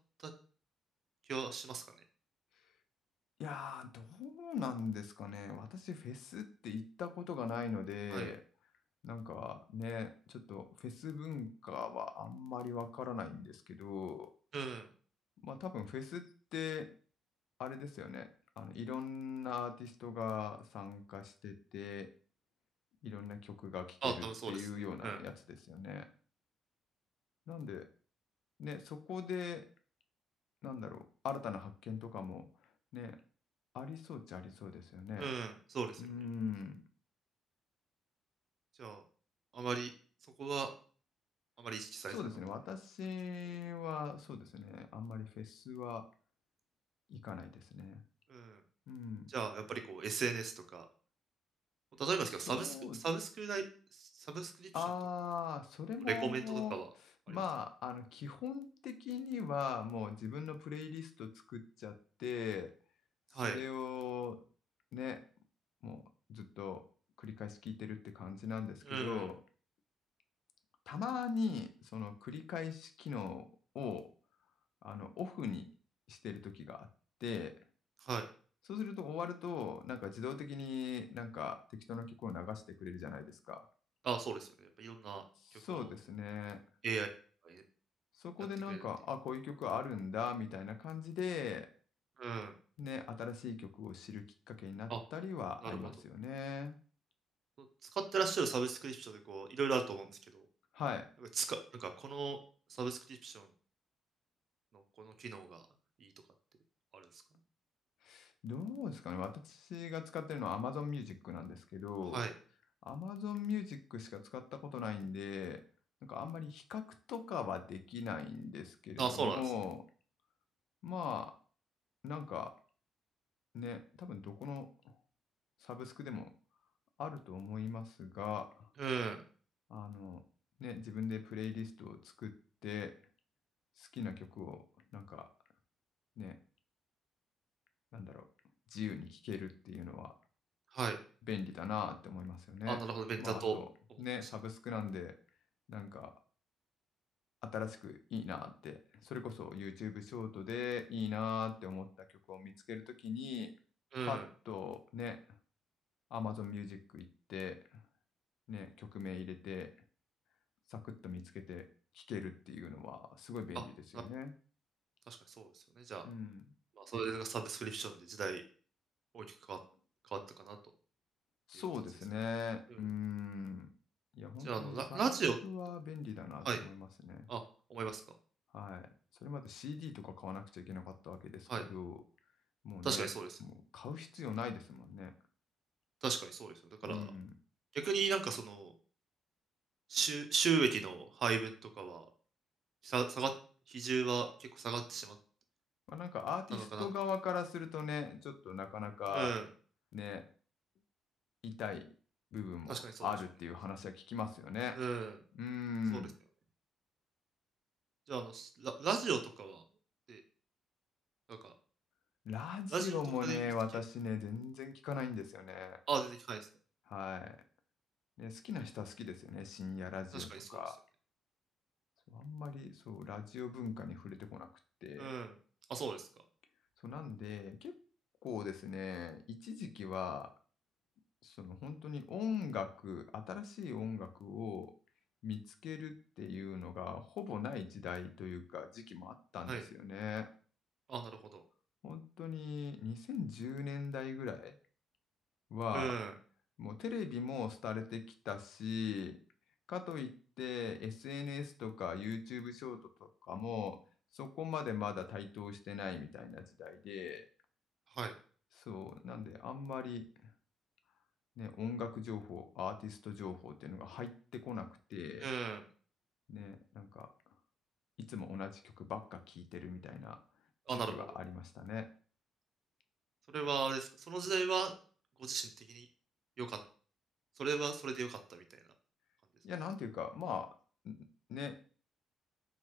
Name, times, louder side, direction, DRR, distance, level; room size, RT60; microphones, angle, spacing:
voice 1, 1.3-1.8 8.1-8.3 14.5-14.9 24.0-24.7 25.0-25.2 35.2-36.0 38.8-39.0 39.5-39.9 40.4-40.7 41.6-42.2 48.3-48.6 49.3-50.9 52.0-53.6 53.9-54.7 56.1-56.9 57.3-57.4 63.3-63.6 68.9-69.3 78.0-78.3 84.0-85.2 85.7-85.9 86.8-87.1 87.4-87.6 88.7-88.8 92.2-92.5 94.9-95.0 95.6-95.9 97.9-100.4 101.4-102.4 102.8-103.5 105.0-105.6 106.0-106.1 106.9-107.1 112.1-112.3 119.0-119.4 128.8-129.2 140.7-141.0 142.7-143.6 153.9-154.3 165.1-166.0 166.8-168.4 169.1-169.6 170.1-170.6 171.5-171.6 174.4-175.4 176.4-176.6 177.3-177.4 177.7-178.0 181.5-181.6 182.8-183.4 186.0-187.1 187.8-188.7 189.9-192.1 192.8-193.3 193.7-195.2 196.5-196.8 199.1-199.5 202.7-203.1 204.8-205.1 205.9-206.0 208.1-209.6 210.1-210.2 211.3-211.5 212.7-213.4 215.9-216.4 220.1-220.5 225.0-225.3 225.7-226.1 239.5-239.6 240.9-241.4 245.7-246.1 258.0-258.1 265.2-265.6 270.7-271.1 273.3-274.7 275.2-275.9 276.4-276.6 277.4-278.4, right 5 dB, 55° right, 8 dB, 0.5 m, -37 dB
voice 2, 3.4-8.4 9.0-14.3 15.4-16.3 16.5-16.9 17.6-18.3 18.6-22.1 23.0-26.1 27.5-27.9 28.6-29.7 30.6-32.5 32.9-33.2 33.7-35.3 36.0-36.8 42.1-46.0 47.1-48.0 48.9-49.2 52.5-53.0 54.7-56.8 57.3-62.7 63.3-64.4 64.9-65.2 65.8-66.0 66.3-66.8 67.2-69.4 70.9-73.5 73.7-74.1 74.8-75.6 76.1-76.9 77.2-77.5 78.7-83.7 85.4-86.6 88.2-91.7 92.8-96.8 100.7-101.1 108.0-112.2 112.9-115.6 116.1-119.8 120.8-121.3 122.0-122.6 123.5-124.7 125.6-126.3 127.0-128.7 129.7-130.2 130.6-132.3 132.6-132.9 133.8-134.6 134.9-135.3 136.2-136.3 137.9-138.2 138.7-140.1 141.3-142.8 143.2-143.7 144.0-145.1 145.7-146.1 147.4-151.9 152.3-153.5 154.1-155.2 156.1-157.8 158.5-159.7 160.7-161.7 161.9-164.3 166.0-166.5 171.5-173.7 174.1-175.2 175.4-177.3 178.5-178.9 179.2-182.0 182.6-183.1 183.4-185.1 186.9-187.3 195.9-199.3 199.9-200.2 201.4-201.9 202.3-204.8 205.3-206.1 212.3-215.8 216.9-217.4 218.2-220.8 222.1-224.5 224.8-225.1 226.8-227.8 228.2-230.3 231.2-234.7 235.2-240.3 241.8-244.6 245.5-245.9 246.6-249.2 249.7-253.8 254.1-257.2 258.6-260.1 261.4-265.3 266.3-267.1 268.1-270.2 270.7-271.9 279.4-280.5 280.8-280.9 281.3-281.6, left 7 dB, 80° left, 9 dB, 0.3 m, -41 dB
2.9 x 2.3 x 3.2 m, 0.41 s
cardioid pair, 90°, 0 cm